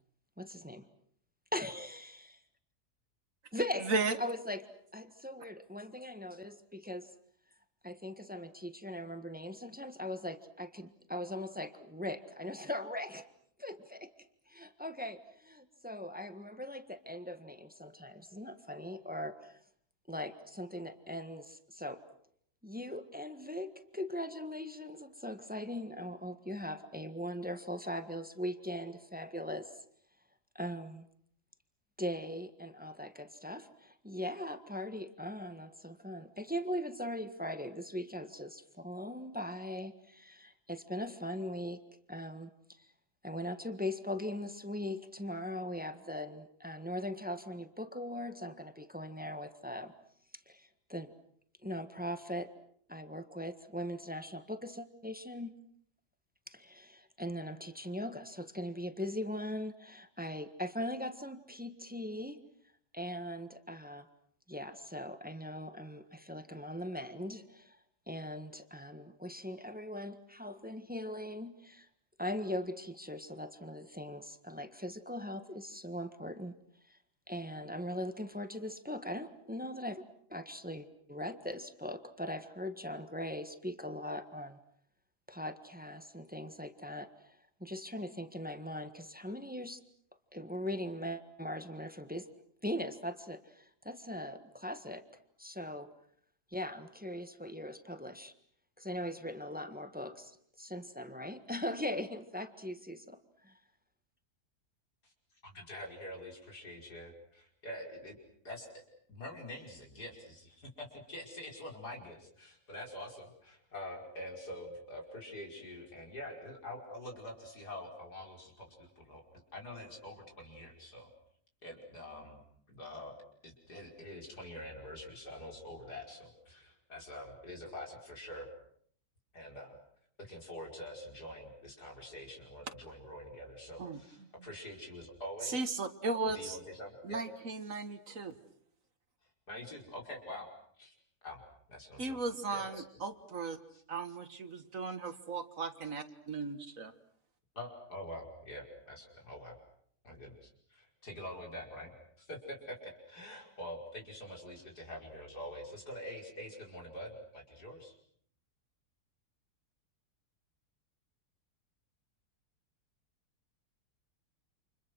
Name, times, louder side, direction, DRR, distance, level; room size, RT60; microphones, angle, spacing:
voice 1, 0.4-0.9 1.5-2.4 3.5-3.9 4.2-7.1 7.8-13.2 13.6-14.1 14.5-19.6 20.1-22.0 22.6-29.8 30.5-31.1 32.0-41.8 42.1-42.5 42.8-42.9 43.2-49.9 50.5-51.1 51.6-52.5 52.9-55.6 56.5-62.4 62.9-64.1 64.5-67.8 68.1-71.9 72.2-76.6 76.9-77.0 77.3-80.0 80.3-84.6 85.3-89.8 90.3-92.3 92.6-95.0 95.4-95.9 96.5-98.3 98.8-103.6, left 1 dB, 5° right, 9 dB, 1.4 m, -40 dB
voice 2, 3.8-4.2 133.8-134.0 135.4-136.6 137.0-138.4 142.0-143.6 143.9-146.9, right 3 dB, 55° right, 10 dB, 2.1 m, -36 dB
voice 3, 105.4-108.2 108.4-108.7 109.1-119.2 119.5-121.1 121.6-122.4 122.7-123.1 123.4-128.5 129.3-129.8 130.2-135.6 136.3-137.2 139.5-140.5 140.8-140.9 141.2-141.4 141.7-142.2 142.5-142.8 143.7-143.8 147.6-149.6 150.0-157.9, left 1 dB, 80° left, 1 dB, 5.9 m, -46 dB
30.0 x 28.5 x 6.3 m, 0.63 s
omnidirectional pair, 1.7 m